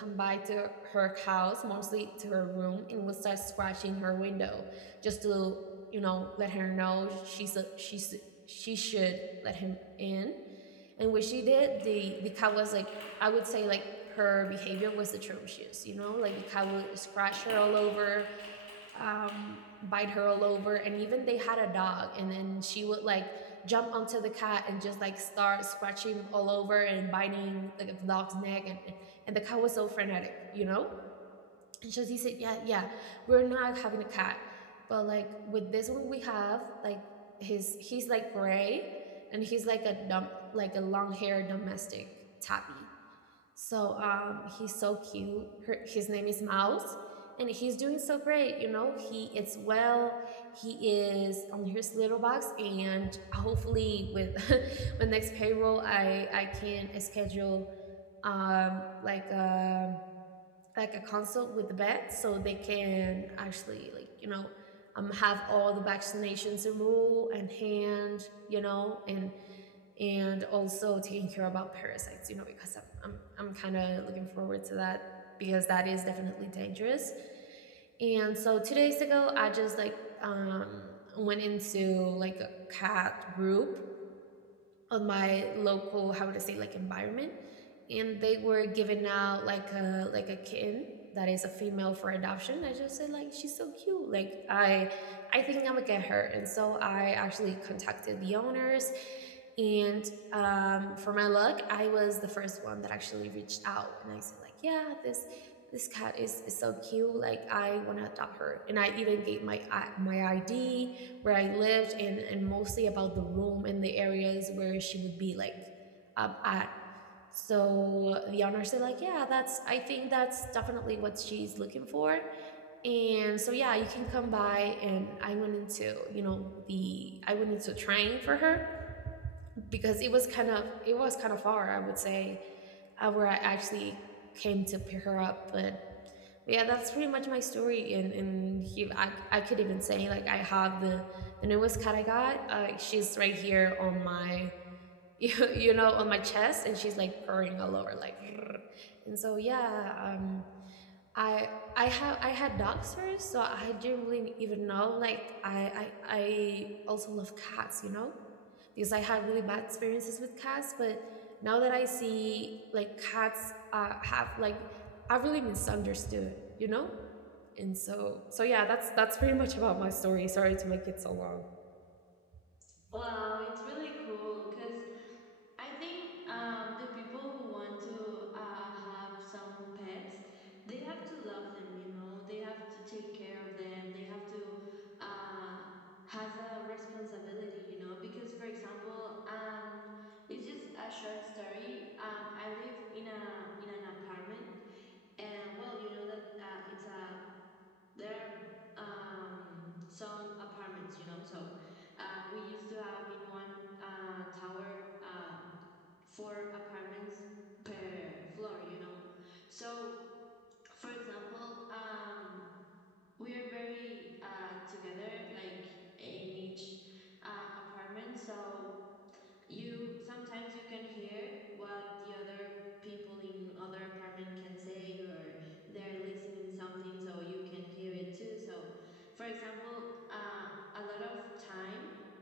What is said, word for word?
come by to her house, mostly to her room, and would start scratching her window just to, you know, let her know she's a, she's she should let him in. And when she did, the the cat was like, I would say like her behavior was atrocious, you know, like the cat would scratch her all over, um, bite her all over, and even they had a dog, and then she would like jump onto the cat and just like start scratching all over and biting like the dog's neck, and and the cat was so frenetic, you know. And so he said, yeah, yeah, we're not having a cat, but like with this one we have, like his he's like gray, and he's like a dumb like a long haired domestic tabby. So um, he's so cute. Her, his name is Mouse, and he's doing so great. You know, he is well. He is on his litter box, and hopefully with the next payroll, I I can schedule um, like a like a consult with the vet so they can actually like you know um have all the vaccinations removed and hand you know and. and also taking care about parasites, you know, because I'm I'm, I'm kind of looking forward to that, because that is definitely dangerous. And so two days ago, I just like um, went into like a cat group on my local, how would I say, like environment, and they were giving out like a like a kitten that is a female for adoption. I just said like, she's so cute, like I I think I'm gonna get her, and so I actually contacted the owners. And um, for my luck, I was the first one that actually reached out, and I said like, yeah, this this cat is, is so cute, like I want to adopt her. And I even gave my my I D, where I lived, and, and mostly about the room and the areas where she would be like um, at. So the owner said like, yeah, that's I think that's definitely what she's looking for. And so yeah, you can come by. And I went into you know the I went into training for her, because it was kind of it was kind of far, I would say, uh, where I actually came to pick her up. But yeah, that's pretty much my story. And and he, I I could even say like I have the, the newest cat I got. Uh, she's right here on my you, you know on my chest, and she's like purring all over like. And so yeah, um, I I have I had dogs first, so I didn't really even know. Like I I, I also love cats, you know. Because I had really bad experiences with cats, but now that I see like cats uh, have like I've really misunderstood, you know, and so so yeah, that's that's pretty much about my story. Sorry to make it so long. Wow, it's really cool because I think um, the people who want to uh, have some pets, they have to love them, you know, they have to take care of them, they have to uh, has a responsibility, you know, because for example, um, it's just a short story. Um, I live in a in an apartment, and well, you know that uh, it's a there are um some apartments, you know, so uh, we used to have in one uh tower uh four apartments per floor, you know, so for example, um we are very uh together like in each uh apartment, so you sometimes you can hear what the other people in other apartment can say, or they're listening something, so you can hear it too. So for example, uh a lot of time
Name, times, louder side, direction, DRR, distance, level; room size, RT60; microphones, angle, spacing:
voice 1, 0.0-5.6 5.9-8.2 8.5-10.3 11.0-12.9 13.2-13.8 14.1-18.3 18.9-23.3 23.6-28.9 29.3-30.9 31.8-34.4 34.9-37.0 37.4-38.9 39.3-42.1 42.4-42.9 43.7-46.8 47.4-57.7 58.2-60.0 60.7-64.5 64.9-69.3 70.0-72.7 73.0-75.0 75.4-77.1 77.5-77.7 78.0-83.7 84.9-87.3 87.9-90.9 91.1-106.3 106.6-115.5 116.2-116.7 117.4-122.5 122.8-128.6 129.2-132.4 133.0-133.9 134.4-135.8 136.5-144.5 145.2-150.5 150.7-150.8 151.1-158.1 158.8-161.0 161.4-163.3 163.7-164.7 165.1-166.3 166.6-166.9 167.6-171.4, right 6 dB, 85° right, 12 dB, 0.4 m, -32 dB
sound 1, 11.7-21.4, equal, 40° right, 3.2 m, -52 dB
voice 2, 172.9-175.2 175.6-185.7 186.1-197.2 197.9-198.4 198.8-205.5 206.1-207.2 207.6-209.9 210.6-212.4 213.2-218.7 219.1-222.5 222.8-232.0, equal, ahead, -7 dB, 2.4 m, -46 dB
14.0 x 8.3 x 4.2 m, 2.5 s
head